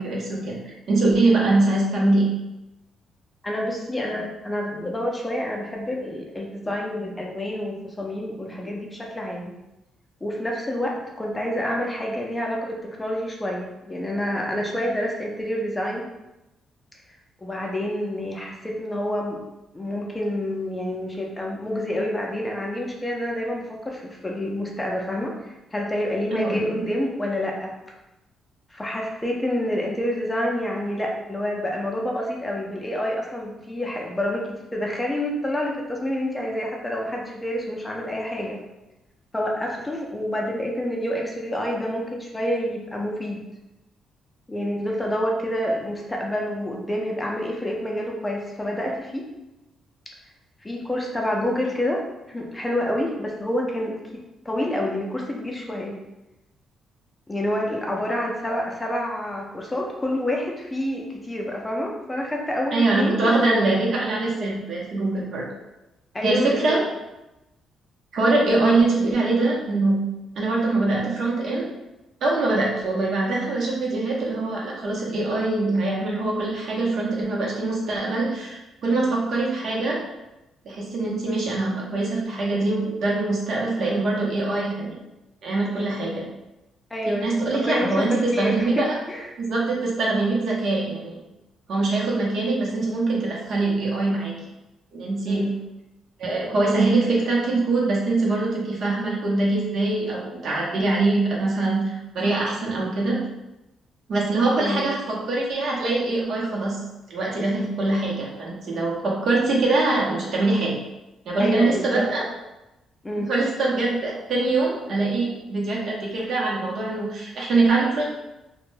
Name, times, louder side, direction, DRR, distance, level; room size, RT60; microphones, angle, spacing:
voice 1, 0.0-2.2 26.3-26.8 62.7-65.5 66.2-66.8 68.1-70.0 70.4-71.6 72.2-80.0 80.6-84.9 85.4-86.3 87.1-89.0 89.4-91.2 91.7-94.3 94.9-95.4 96.2-103.2 104.1-106.8 107.1-110.8 111.3-112.2 113.2-118.0, right 2 dB, 65° right, -4 dB, 0.7 m, -23 dB
voice 2, 3.4-9.5 10.2-16.0 17.4-19.4 19.7-27.7 28.7-38.6 39.3-43.4 44.5-49.3 50.6-52.0 52.3-54.0 54.4-56.0 57.3-63.7 66.1-66.8 86.9-89.3 95.2-95.6 104.6-104.8 111.4-112.1 113.0-113.3, left 1 dB, 15° left, -1 dB, 0.5 m, -28 dB
2.1 x 2.1 x 3.1 m, 0.96 s
cardioid pair, 90°, 0 cm